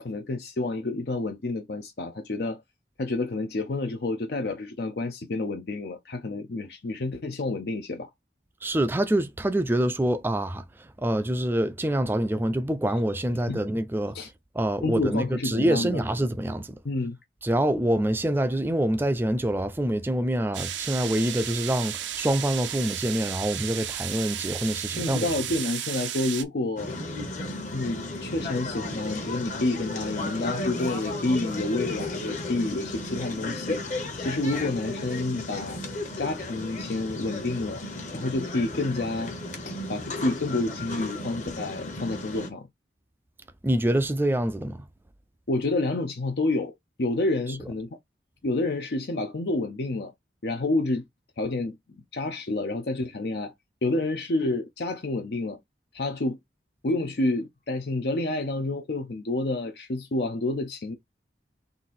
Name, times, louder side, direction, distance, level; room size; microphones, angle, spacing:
voice 1, 0.0-2.6 3.0-8.1 13.5-13.6 14.1-14.3 14.8-16.0 16.8-17.2 24.9-26.9 27.7-33.8 34.2-35.8 36.2-37.8 38.1-39.3 39.7-42.7 45.5-46.7 47.0-48.0 48.4-50.1 50.4-51.0 51.4-51.7 52.1-53.5 53.8-55.6 55.9-56.4 56.8-60.9, left 2 dB, 60° left, 0.6 m, -29 dB
voice 2, 8.6-10.6 11.0-14.2 14.6-16.8 17.4-25.3 43.6-44.9, right 1 dB, 10° right, 0.4 m, -26 dB
sound 1, 20.5-26.4, right 11 dB, 90° right, 0.6 m, -34 dB
sound 2, 26.8-42.5, left 2 dB, 40° left, 1.0 m, -34 dB
3.9 x 2.5 x 4.2 m
head